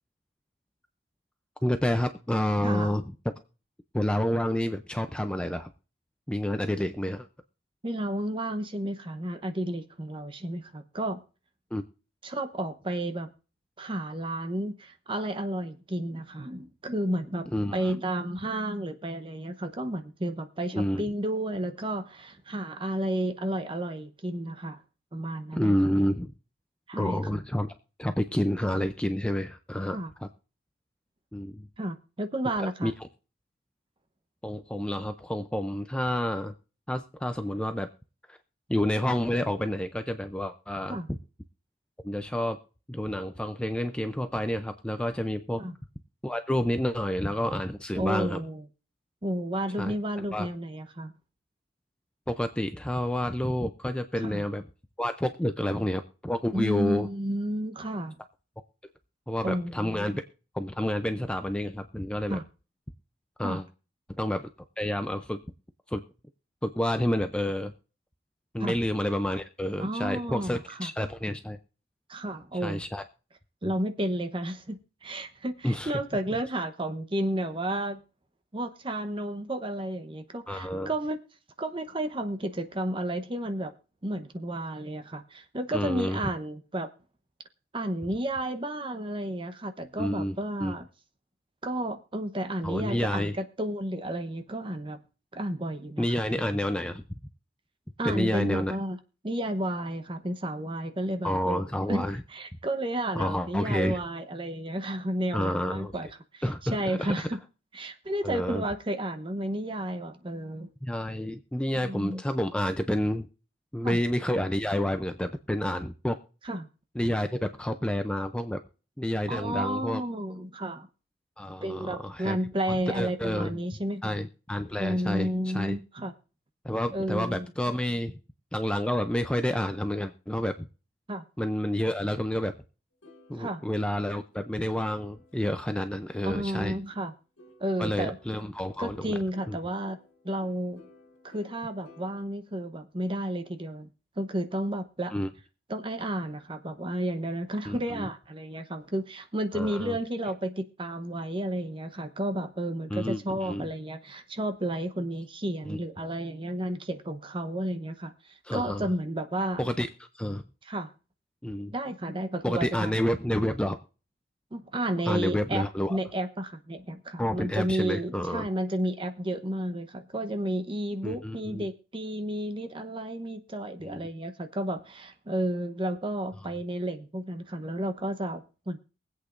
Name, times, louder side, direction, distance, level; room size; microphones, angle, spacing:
voice 1, 1.6-3.0 3.9-5.7 6.3-7.3 11.7-11.8 17.5-17.9 20.7-21.1 25.5-26.3 27.0-27.7 28.0-30.3 31.3-31.7 32.8-32.9 34.4-36.5 36.9-37.9 38.3-38.4 38.7-41.2 42.0-42.6 42.9-45.6 46.2-48.4 49.8-50.0 50.3-50.5 52.3-54.6 55.0-57.1 59.3-60.2 60.5-62.4 63.4-63.6 64.2-64.5 64.8-65.4 65.9-66.0 66.6-67.7 68.5-71.6 72.6-73.0 73.6-73.7 75.6-75.9 80.5-80.9 85.7-86.2 90.0-90.4 90.6-90.7 92.6-93.4 96.0-97.0 98.0-98.7 101.2-102.2 103.2-104.0 105.3-105.9 106.4-107.3 108.2-108.6 110.8-113.3 113.7-116.2 117.0-118.6 119.0-120.0 121.4-122.4 122.7-123.5 124.0-125.8 126.6-128.2 128.5-130.7 131.4-132.5 133.3-136.8 137.8-139.2 139.5-139.6 145.1-145.3 147.7-148.1 149.5-150.0 152.9-153.7 155.7-155.8 158.4-158.9 159.6-159.9 160.1-160.4 161.4-161.7 162.4-163.8 165.1-166.0 167.2-168.5 171.0-171.6 173.9-174.0, left 1 dB, 5° left, 0.4 m, -29 dB
voice 2, 7.8-11.2 12.2-13.3 13.8-24.8 25.1-25.8 26.9-27.4 29.9-30.1 31.8-32.9 40.9-41.1 45.5-45.7 48.0-48.6 49.2-51.1 54.2-54.4 56.5-58.2 59.4-60.2 62.3-62.4 63.4-63.6 68.6-68.8 69.8-70.9 72.1-72.8 73.6-78.0 78.5-81.2 81.6-83.7 84.0-86.9 87.7-90.9 91.6-95.0 95.3-96.2 98.0-99.0 99.2-102.0 102.3-106.1 106.3-107.4 107.7-110.7 111.8-112.2 113.8-114.0 116.4-116.7 119.3-120.9 121.6-124.2 124.8-126.1 126.9-127.5 131.1-131.2 133.4-133.6 136.2-137.1 137.6-138.2 138.8-140.0 140.2-140.8 141.2-143.9 144.2-145.1 145.7-159.7 160.6-160.9 161.7-162.9 164.5-165.6 165.9-178.8, right 1 dB, 25° right, 0.8 m, -32 dB
Ukulele Improv, 133.0-136.9 137.4-142.2, left 1 dB, 85° left, 2.0 m, -56 dB
23.0 x 8.2 x 2.5 m
head